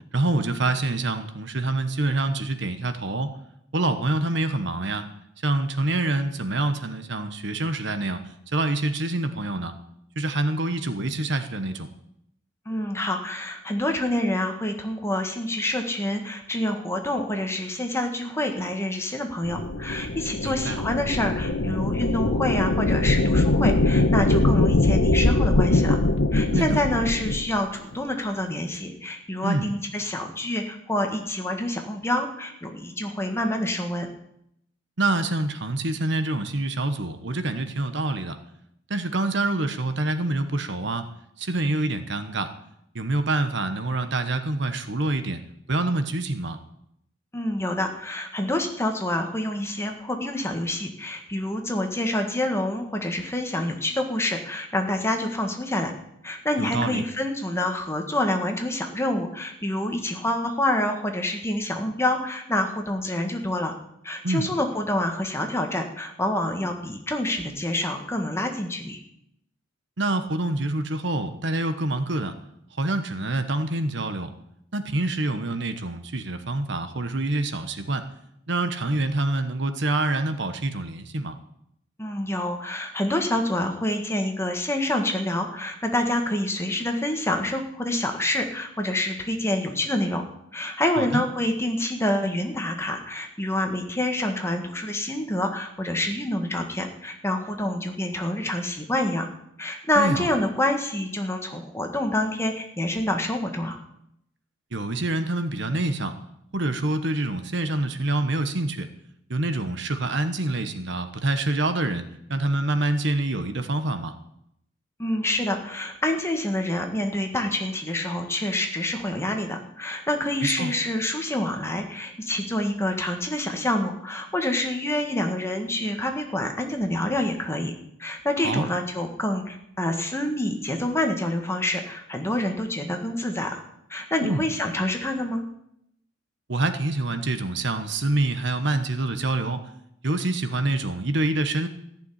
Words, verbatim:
然后我就发现，像同事他们基本上只是点一下头，我老朋友他们也很忙呀。像成年人怎么样才能像学生时代那样交到一些知心的朋友呢？就是还能够一直维持下去的那种。嗯，好，很多成年人啊会通过兴趣社群、志愿活动或者是线下的聚会来认识新的朋友，一起做喜明白。欢的事儿，比如运动会啊，或者是读书会，那就更容易建立深厚的关系了。对的。现在呢是需要主动的创造联系，比如定嗯。期的小聚或一起完成小目标，友谊就会慢慢的升温。那像长期参加这种兴趣小组，我就感觉挺有道理的。但是刚加入的时候，大家根本就不熟啊，气氛也有一点尴尬。有没有办法能够让大家更快熟络一点，不要那么拘谨吗？嗯，有的，很多新小组啊会用一些破冰的小游戏，比如自我介绍接龙，或者是分享有趣的故事，让大家就放松下来。那你还可以有道理。分组呢合作来完成小任务，比如一起画画画儿啊，或者是定个小目标，那互动自然就多了。轻松的嗯。互动啊和小挑战，往往要比正式的介绍更能拉近距离。那活动结束之后，大家又各忙各的，好像只能在当天交流。那平时有没有那种具体的方法，或者说一些小习惯，能让成员他们能够自然而然的保持一种联系吗？嗯，有很多小组啊会建一个线上群聊，那大家可以随时的分享生活的小事，或者是推荐有趣的内容。还有人呢好的。会定期的云打卡，比如啊每天上传读书的心得，或者是运动的照片，让互动就变成日常习惯一样。那这样的这样啊。关系就能从活动当天延伸到生活中了。有一些人他们比较内向，或者说对这种线上的群聊没有兴趣，有那种适合安静类型的、不太社交的人，让他们慢慢建立友谊的方法吗？嗯，是的，安静型的人啊，面对大群体的时候，确实是会有压力的。那可以试一没错。试书信往来，一起做一个长期的小项目，或者是约一两个人去咖啡馆安静的聊聊也可以。那这种呢，好。就更呃私密、节奏慢的交流方式，很多人都觉得更自在了。那你会嗯。想尝试看看吗？我还挺喜欢这种像私密还有慢节奏的交流，尤其喜欢那种一对一的深。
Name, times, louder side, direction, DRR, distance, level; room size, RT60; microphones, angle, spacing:
voice 1, 0.1-3.3 3.7-5.1 5.4-8.2 8.5-9.7 10.2-11.9 20.4-20.8 26.5-26.8 29.4-29.7 35.0-38.4 38.9-41.1 41.4-42.5 42.9-45.4 45.7-46.6 56.6-57.0 64.2-64.5 70.0-72.4 72.8-74.3 74.7-78.1 78.5-81.4 91.0-91.2 100.0-100.3 104.7-106.1 106.5-108.9 109.3-114.1 120.4-120.7 128.4-128.7 134.2-134.4 136.5-139.6 140.0-141.7, right 2 dB, 65° right, 9 dB, 1.1 m, -26 dB
voice 2, 12.6-26.0 26.3-34.1 47.3-55.9 56.2-63.8 64.0-69.0 82.0-90.2 90.5-99.3 99.6-103.8 115.0-127.7 128.0-133.6 133.9-135.4, left 1 dB, 15° left, 4 dB, 1.7 m, -27 dB
sound 1, 19.4-27.5, left 2 dB, 85° left, 1.1 m, -22 dB
14.5 x 7.0 x 9.9 m, 0.76 s
head